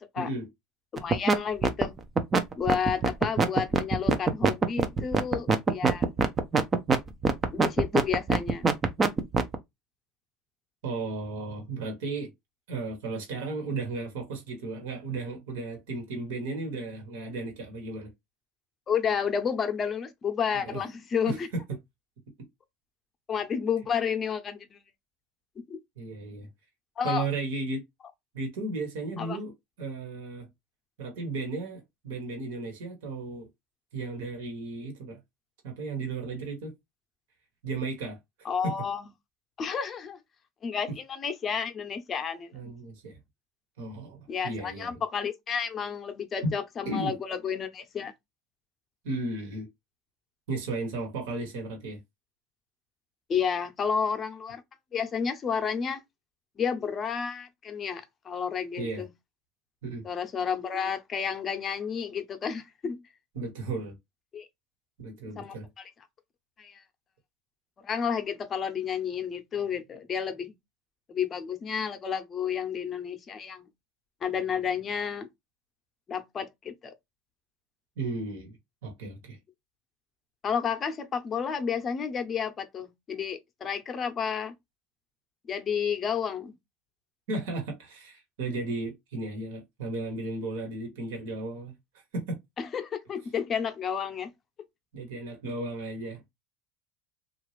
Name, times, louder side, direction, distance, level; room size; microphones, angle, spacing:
voice 1, 0.2-0.5 10.8-12.3 12.7-18.1 20.5-20.8 21.3-21.6 26.0-26.5 27.0-27.8 28.3-29.5 29.8-30.5 31.0-33.5 33.9-35.2 35.6-36.7 37.6-38.2 38.6-38.7 42.5-43.2 43.8-45.0 46.4-46.5 46.8-47.1 49.0-49.7 50.5-52.0 58.8-59.0 59.8-60.0 63.3-63.9 65.0-65.7 78.0-78.6 78.8-79.4 87.3-91.7 92.1-92.4 94.9-96.2, right 3 dB, 80° right, 1.3 m, -34 dB
voice 2, 0.9-1.9 2.5-6.1 7.5-8.7 18.9-21.5 23.3-24.8 25.6-25.8 27.0-27.3 29.2-29.4 38.4-39.1 39.6-40.2 40.6-42.5 44.3-48.1 53.3-54.6 54.9-56.0 56.6-59.1 60.0-63.0 64.3-64.5 65.4-65.8 66.6-66.8 67.8-70.5 71.1-73.7 74.2-75.3 76.1-76.9 80.4-84.5 85.5-86.5 92.6-94.3, left 7 dB, 35° left, 0.7 m, -31 dB
sound 1, 1.0-1.3 1.6-9.6, right 4 dB, 30° right, 0.6 m, -22 dB
2.8 x 2.4 x 3.2 m
supercardioid pair, 95°, 0 cm